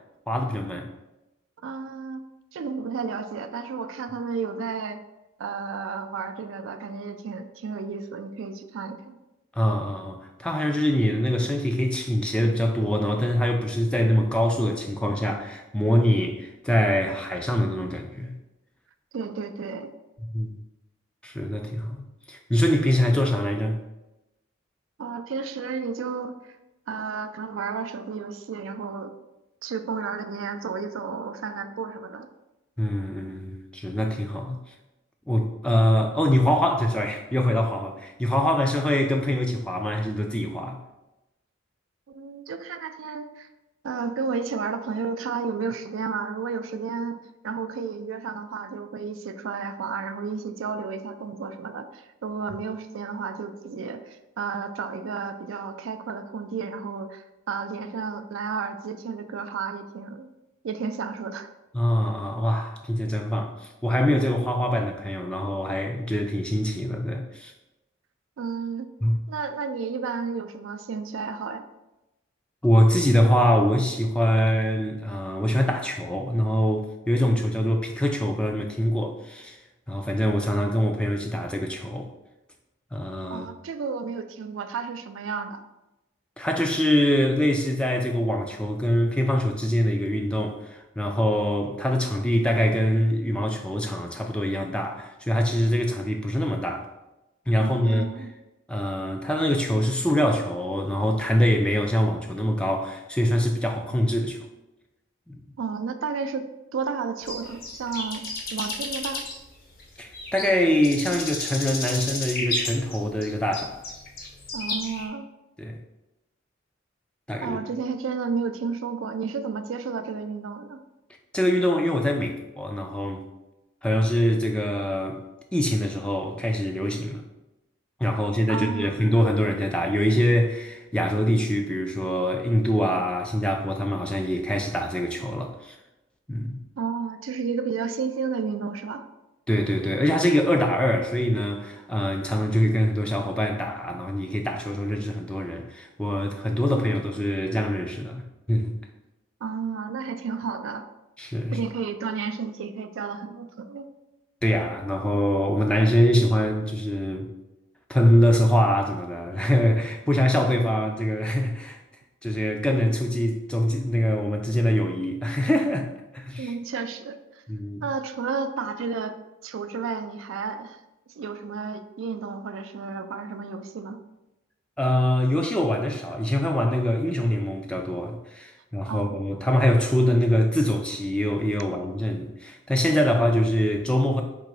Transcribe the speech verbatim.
八的评分。嗯，这个我不太了解，但是我看他们有在呃玩儿这个的，感觉也挺挺有意思的，你可以去看一看。嗯嗯嗯，它好像就是你的那个身体可以倾斜的比较多，然后但是它又不是在那么高速的情况下模拟在海上的那种感觉。对对对，嗯，是的，挺好。你说你平时还做啥来着？我平时也就呃可能玩儿玩儿手机游戏，然后去公园儿里面走一走、散散步什么的。嗯嗯，是，那挺好的。我呃哦，你滑滑，对，sorry，又回到滑滑。你滑滑板是会跟朋友一起滑吗？还是都自己滑？嗯，就看那天呃跟我一起玩儿的朋友他有没有时间了，如果有时间，然后可以约上的话，就会一起出来滑，然后一起交流一下动作什么的。如果没有时间的话，就自己呃找一个比较开阔的空地，然后呃连上蓝牙耳机听着歌滑，也挺也挺享受的。啊啊，哇，听起来真棒！我还没有这个滑滑板的朋友，然后我还觉得挺新奇的，对。嗯，嗯那那你一般有什么兴趣爱好呀？我自己的话，我喜欢，呃，我喜欢打球，然后有一种球叫做匹克球，不知道你们听过。然后反正我常常跟我朋友一起打这个球，呃，哦，这个我没有听过，它是什么样的？它就是类似在这个网球跟乒乓球之间的一个运动，然后它的场地大概跟羽毛球场差不多一样大，所以它其实这个场地不是那么大。然后呢，嗯呃，它的那个球是塑料球，然后弹的也没有像网球那么高，所以算是比较好控制的球。哦，那大概是多大的球呢？像网球那么大？大概像一个成人男生的一个拳头的一个大小，哦，对，大概哦，我之前还真的没有听说过。你是怎么接触到这个运动的呢？这个运动，因为我在美国，然后好像是这个疫情的时候开始流行了，然后现在就是很哦，多很多人在打，有一些亚洲地区，比如说印度啊、新加坡，他们好像也开始打这个球了。嗯，哦，就是一个比较新兴的运动是吧？对对对，而且它是一个二打二，所以呢，呃，你常常就会跟很多小伙伴打，然后你可以打球的时候认识很多人。我很多的朋友都是这样认识的。嗯，哦，那还挺好的，不仅可是是。以锻炼身体，也可以交到很多朋友。对呀，然后我们男生也喜欢就是喷乐色话啊什么的，互相笑对方，这个就是更能促进中间那个我们之间的友谊。嗯，确实。嗯，那除了打这个球之外，你还有什么运动或者是玩什么游戏吗？呃，游戏我玩的少，以前会玩那个英雄联盟比较多，然哦，后他们还有出的那个自走棋也有也有玩一阵，但现在的话就是周末会。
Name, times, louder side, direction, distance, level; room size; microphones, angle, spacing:
voice 1, 0.3-0.9 9.5-18.3 20.2-20.6 21.2-23.8 32.8-34.6 35.3-40.8 61.7-67.5 69.0-69.2 72.6-79.6 79.9-82.1 82.9-83.5 86.4-96.9 97.5-98.3 98.7-104.4 105.3-105.4 110.0-113.8 115.6-115.8 117.3-117.6 121.3-123.3 123.8-125.2 125.5-127.2 128.0-135.8 136.3-136.6 139.5-148.2 148.5-148.8 151.2-151.6 154.4-157.3 157.9-161.8 162.2-165.9 166.1-166.5 167.5-167.8 174.8-184.2, equal, 5° left, 0.3 m, -24 dB
voice 2, 1.6-2.2 2.5-5.0 5.4-9.1 19.1-19.9 25.0-26.3 26.9-29.1 29.6-32.3 42.1-43.5 43.8-47.2 47.4-60.3 60.6-61.5 68.4-68.9 69.3-71.6 83.3-85.6 97.6-98.3 105.6-106.5 106.7-108.2 108.5-109.2 114.5-115.3 117.4-120.8 128.5-128.9 136.8-139.0 149.4-150.8 151.5-153.8 166.4-167.4 167.8-169.1 169.4-170.8 171.2-174.0 178.9-179.2, right 5 dB, 75° right, 0.3 m, -32 dB
sound 1, 107.2-115.1, left 2 dB, 45° left, 0.8 m, -32 dB
3.7 x 2.9 x 4.6 m
head